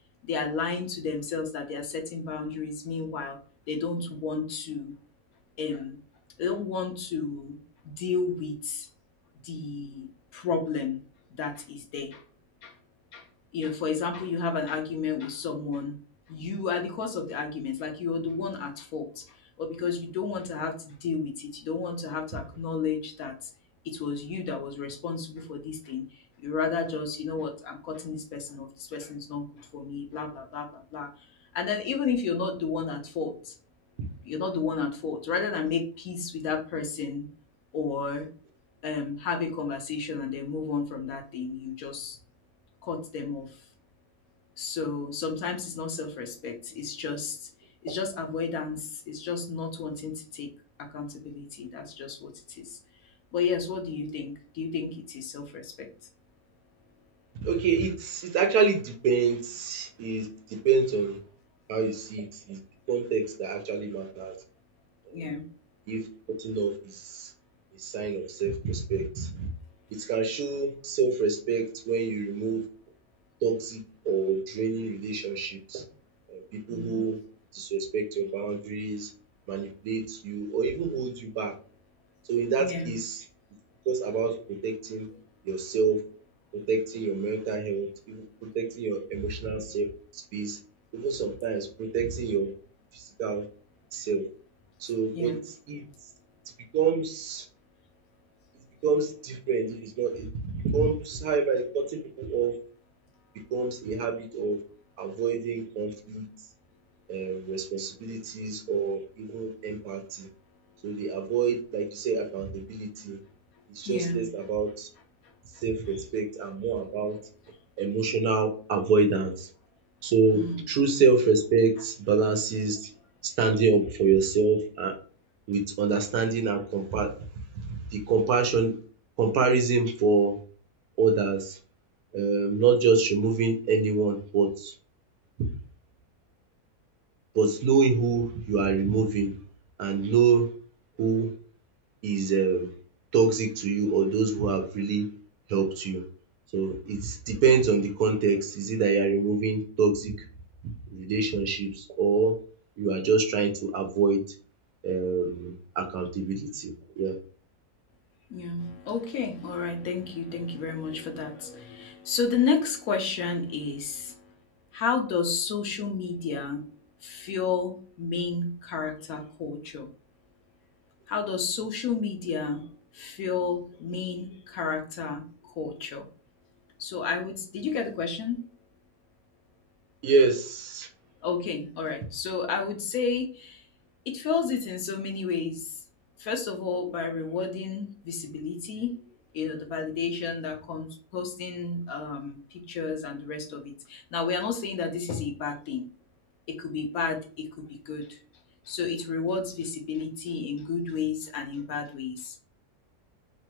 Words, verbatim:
They are lying to themselves that they are setting boundaries. Meanwhile, they don't want to um they don't want to deal with the problem that is there. You know, for example, you have an argument with someone, you are the cause of the argument, like you're the one at fault, but because you don't want to have to deal with it, you don't want to have to acknowledge that it was you that was responsible for this thing, you rather just, you know what, I'm cutting this person off, this person is not good for me, blah blah blah blah blah. And then even if you're not the one at fault, you're not the one at fault, rather than make peace with that person or um have a conversation and then move on from that thing, you just cut them off. So sometimes it's not self-respect, it's just it's just avoidance, it's just not wanting to take accountability. That's just what it is. But yes, what do you think? Do you think it is self-respect? Okay, it's it actually depends. It depends on how you see it. It's the context that actually matters. Um, Yeah. if cutting off is a sign of self-respect, it can show self-respect when you remove toxic or draining relationships, uh, people Mm-hmm. who disrespect your boundaries, manipulate you, or even hold you back. So in that Yeah. case, it's just about protecting yourself, protecting your mental health, even protecting your emotional safe space, even sometimes protecting your physical self. So, Yeah. but it it becomes it becomes different if it's not. It becomes, however, cutting people off becomes a habit of avoiding conflict, um, responsibilities, or even empathy. So they avoid, like you say, accountability. It's just Yeah. less about self-respect and more about emotional avoidance. So Mm. true self-respect balances standing up for yourself and with understanding and compa- the compassion comparison for others, um, not just removing anyone, but but knowing who you are removing and know who is um toxic to you or those who have really helped you. So it depends on the context. Is it that you are removing toxic relationships or you are just trying to avoid um accountability? Yeah. Yeah. Okay. All right. Thank you. Thank you very much for that. So the next question is, how does social media fuel main character culture? How does social media fuel main character culture? So I would, did you get the question? Yes. Okay, all right. So I would say it fuels it in so many ways. First of all, by rewarding visibility, you know, the validation that comes posting um, pictures and the rest of it. Now, we are not saying that this is a bad thing. It could be bad, it could be good. So it rewards visibility in good ways and in bad ways.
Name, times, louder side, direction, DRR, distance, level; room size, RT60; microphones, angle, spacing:
voice 1, 0.2-3.4 3.7-4.9 5.6-6.0 6.4-7.6 7.8-8.9 9.4-11.0 11.4-12.2 12.6-12.8 13.1-13.3 13.5-16.0 16.3-23.5 23.8-31.1 31.5-33.5 34.2-37.3 37.7-38.3 38.8-42.2 42.8-43.6 44.6-47.5 47.8-50.5 50.8-52.8 53.3-55.9 65.1-65.4 76.7-77.1 82.6-82.9 84.1-84.4 95.1-95.4 113.9-114.3 115.9-116.0 120.3-120.6 123.5-123.6 158.3-164.3 164.7-166.6 167.0-169.9 171.1-176.1 176.8-178.4 181.2-183.6 184.1-185.8 186.2-189.0 189.3-190.9 191.1-195.8 196.5-198.2 198.7-202.4, left 5 dB, 70° left, 5 dB, 1.0 m, -32 dB
voice 2, 57.4-61.2 61.7-62.6 62.9-64.4 65.1-65.3 65.9-66.0 66.4-67.3 67.8-69.5 69.9-72.6 73.4-75.8 76.3-77.2 77.5-79.1 79.5-81.5 82.3-83.2 83.9-85.1 85.4-86.0 86.5-89.9 90.1-90.6 90.9-92.5 92.9-93.4 93.9-94.2 94.8-95.3 95.7-95.8 96.7-97.4 98.8-100.3 100.5-102.6 103.5-104.6 105.0-106.3 107.1-110.3 110.8-113.2 113.7-114.9 115.6-117.2 117.8-119.5 120.0-122.9 123.2-124.9 125.5-127.1 127.6-128.7 129.2-130.4 131.0-131.6 132.1-134.7 135.4-135.5 137.3-139.3 139.8-140.5 141.0-141.3 142.0-142.7 143.1-145.1 145.5-146.0 146.5-150.3 150.9-152.3 152.8-154.2 154.8-157.1 180.0-180.9, right 5 dB, 75° right, 6 dB, 1.1 m, -26 dB
3.1 x 2.2 x 2.9 m, 0.40 s
omnidirectional pair, 1.7 m